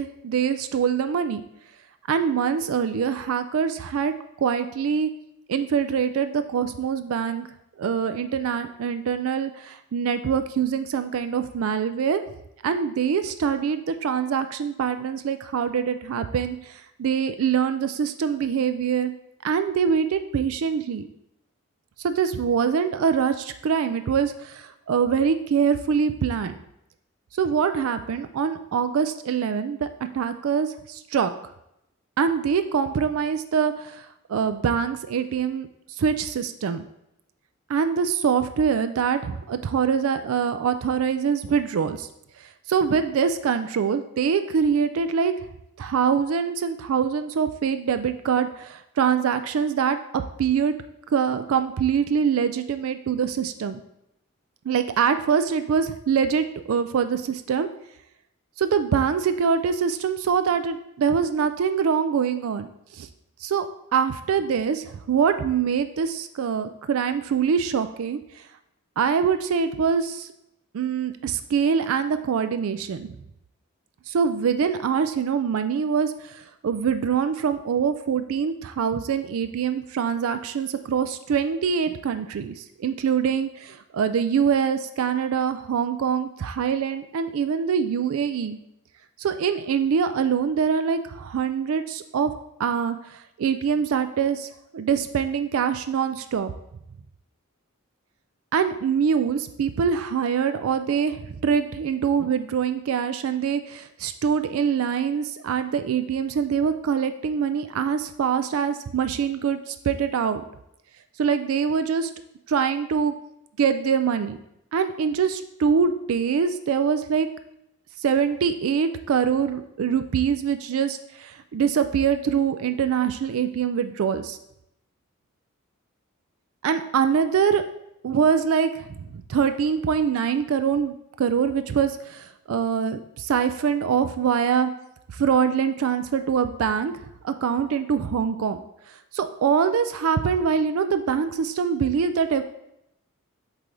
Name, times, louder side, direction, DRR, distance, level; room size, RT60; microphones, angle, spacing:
voice 1, 0.0-1.4 2.1-5.1 5.5-7.5 7.8-12.2 12.6-19.1 19.4-21.1 22.0-26.5 27.3-29.9 30.1-31.3 32.2-35.7 36.0-36.8 37.7-42.1 42.4-45.3 45.8-50.7 51.1-53.8 54.7-57.7 58.6-63.1 63.4-63.7 63.9-68.4 69.0-70.3 70.7-73.1 74.1-88.6 89.2-92.3 92.6-96.5 98.5-110.4 111.2-112.1 112.5-113.1 113.6-114.4 114.7-117.3 118.0-124.4 126.6-127.6 128.0-134.7 135.1-136.9 137.2-138.6 139.1-142.4, right 7 dB, 75° right, 10 dB, 0.4 m, -24 dB
8.1 x 3.3 x 3.8 m, 0.81 s
head